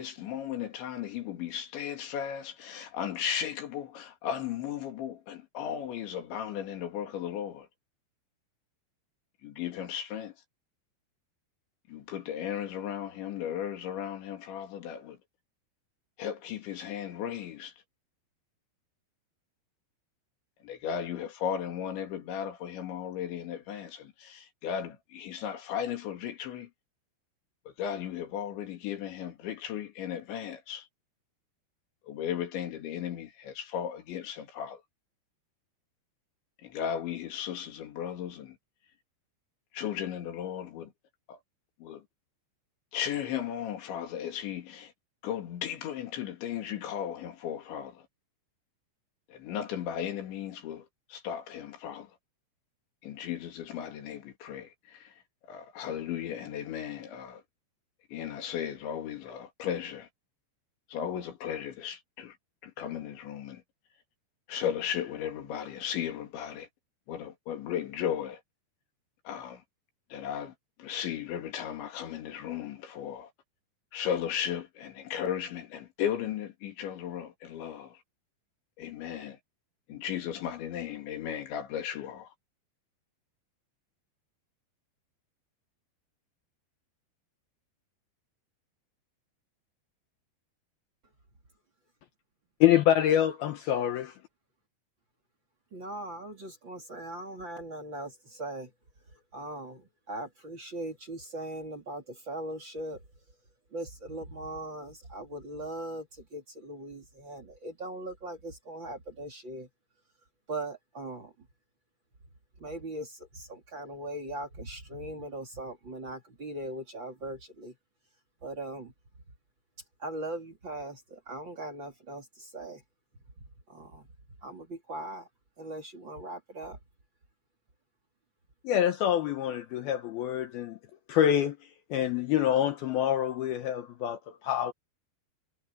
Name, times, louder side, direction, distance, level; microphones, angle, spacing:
voice 1, 0.0-7.7 9.4-10.3 11.9-15.2 16.2-17.7 20.6-26.7 27.7-30.9 32.1-34.8 36.6-38.6 39.7-40.9 41.3-41.4 41.8-42.1 42.9-44.9 45.2-48.1 49.3-52.1 53.0-55.2 55.5-57.4 58.1-60.1 60.9-62.4 62.6-63.6 64.5-66.7 67.1-68.4 69.2-69.6 70.1-73.3 73.9-78.0 78.8-79.4 79.9-82.3, left 9 dB, 90° left, 4.9 m, -36 dB
voice 2, 92.6-94.2 128.6-130.8 131.1-134.7, left 11 dB, 70° left, 2.6 m, -26 dB
voice 3, 95.7-98.7 99.3-103.0 103.7-109.7 110.5-111.3 112.6-117.7 118.4-118.9 120.0-122.8 123.7-124.1 124.4-125.3 125.6-126.8, right 1 dB, 30° right, 3.2 m, -40 dB
omnidirectional pair, 5.1 m